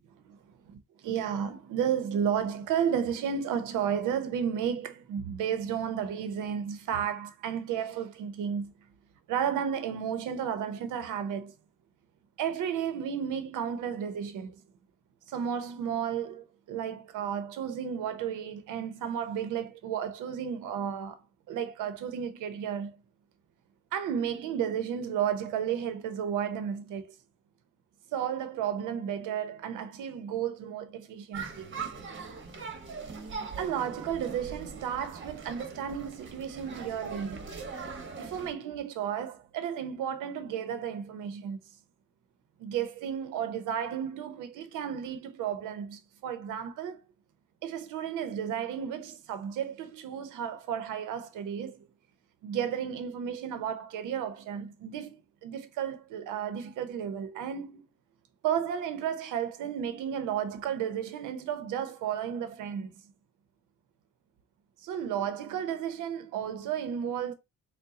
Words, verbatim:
Yeah, these logical decisions or choices we make based on the reasons, facts, and careful thinkings rather than the emotions or assumptions or habits. Every day we make countless decisions. Some are small, like uh, choosing what to eat, and some are big, like wa- choosing, uh, like uh, choosing a career. And making decisions logically help us avoid the mistakes, solve the problem better, and achieve goals more efficiently. A logical decision starts with understanding the situation clearly. Before making a choice, it is important to gather the informations. Guessing or deciding too quickly can lead to problems. For example, if a student is deciding which subject to choose her- for higher studies, gathering information about career options, dif- difficult, uh, difficulty level, and personal interest helps in making a logical decision instead of just following the friends. So, logical decision also involves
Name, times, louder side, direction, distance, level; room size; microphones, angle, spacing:
voice 1, 0.6-8.7 9.3-11.5 12.4-14.6 15.3-21.2 21.5-23.0 23.9-27.1 28.1-31.8 33.6-37.4 38.1-41.6 42.6-47.0 47.6-51.9 52.4-57.8 58.4-62.9 64.8-67.3, right 8 dB, 85° right, 0.8 m, -33 dB
sound 1, 31.3-38.5, right 4 dB, 40° right, 1.1 m, -41 dB
4.1 x 2.2 x 3.7 m
cardioid pair, 90°, 30 cm